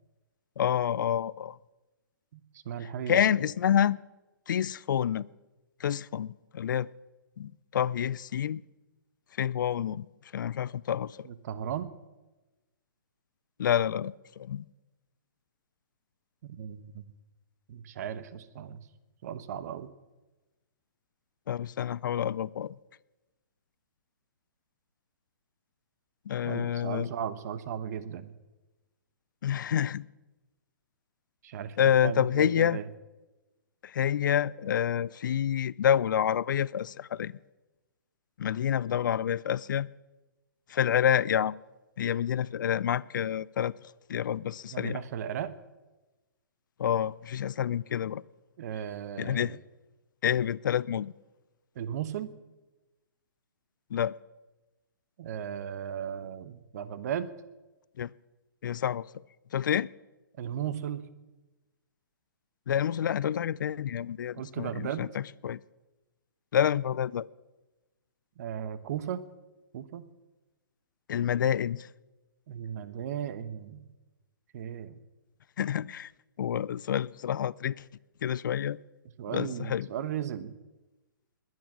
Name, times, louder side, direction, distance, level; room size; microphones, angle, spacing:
voice 1, 0.6-1.6 2.8-4.0 4.5-5.3 5.8-6.9 7.4-8.6 9.4-10.1 10.3-11.3 13.6-14.6 21.5-22.7 26.3-27.1 29.4-30.1 31.8-32.8 33.8-37.3 38.4-39.9 40.7-41.6 42.0-43.7 44.1-45.0 46.8-48.2 49.2-49.6 50.2-51.1 53.9-54.2 58.0-58.1 58.6-59.1 59.5-59.9 62.7-65.6 66.5-67.3 71.1-71.9 75.6-76.1 76.4-77.8 78.2-78.8 79.3-79.9, left 9 dB, 65° left, 0.4 m, -28 dB
voice 2, 2.6-3.2 11.2-11.9 16.4-17.1 17.7-18.8 19.2-19.9 26.4-28.3 31.4-31.8 32.0-32.8 44.7-45.5 48.6-49.6 51.8-52.3 55.2-57.3 60.4-61.0 64.3-65.1 68.4-69.2 69.7-70.1 72.5-73.8 74.5-74.9 79.2-80.5, right 9 dB, 50° right, 1.1 m, -36 dB
21.5 x 9.3 x 6.2 m
hypercardioid pair, 145°, 11 cm